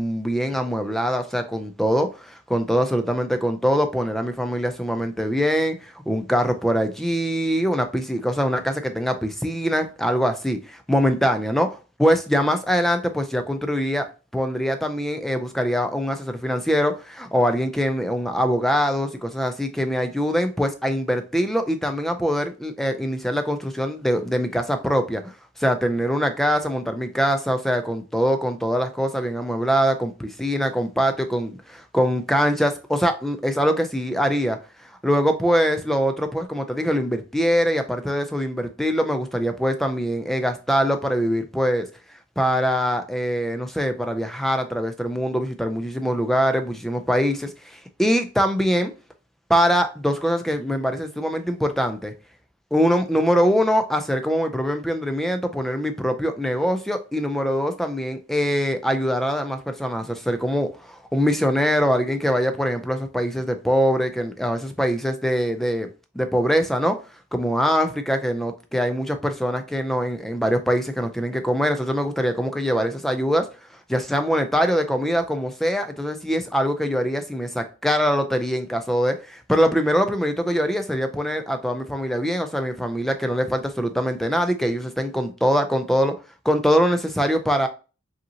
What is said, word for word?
bien amueblada, o sea, con todo, con todo, absolutamente con todo, poner a mi familia sumamente bien, un carro por allí, una piscina, o sea, una casa que tenga piscina, algo así, momentánea, ¿no? Pues ya más adelante, pues ya construiría, pondría también, eh, buscaría un asesor financiero o alguien que, me- un abogados y cosas así que me ayuden pues a invertirlo y también a poder eh, iniciar la construcción de, de mi casa propia. O sea, tener una casa, montar mi casa, o sea, con todo, con todas las cosas bien amueblada, con piscina, con patio, con, con canchas. O sea, mm, es algo que sí haría. Luego, pues, lo otro, pues, como te dije, lo invirtiera y aparte de eso de invertirlo, me gustaría, pues, también eh, gastarlo para vivir, pues, para, eh, no sé, para viajar a través del mundo, visitar muchísimos lugares, muchísimos países y también para dos cosas que me parecen sumamente importantes. Uno, número uno, hacer como mi propio emprendimiento, poner mi propio negocio. Y número dos, también eh, ayudar a las demás personas, a ser como un misionero, alguien que vaya, por ejemplo, a esos países de pobre, que, a esos países de, de- de pobreza, ¿no? Como África, que, no, que hay muchas personas que no, en, en varios países que no tienen que comer. Entonces me gustaría como que llevar esas ayudas, ya sea monetario, de comida, como sea. Entonces sí es algo que yo haría si me sacara la lotería en caso de... Pero lo primero, lo primerito que yo haría sería poner a toda mi familia bien, o sea, a mi familia que no le falta absolutamente nada y que ellos estén con toda, con todo lo, con todo lo necesario para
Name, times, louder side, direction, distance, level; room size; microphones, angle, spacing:
voice 1, 0.0-14.1 14.3-25.2 25.6-41.8 42.4-48.9 49.5-52.1 52.7-65.9 66.1-67.0 67.3-73.5 73.9-86.1 86.4-87.7, equal, ahead, 0.4 m, -23 dB
5.1 x 2.9 x 2.7 m
head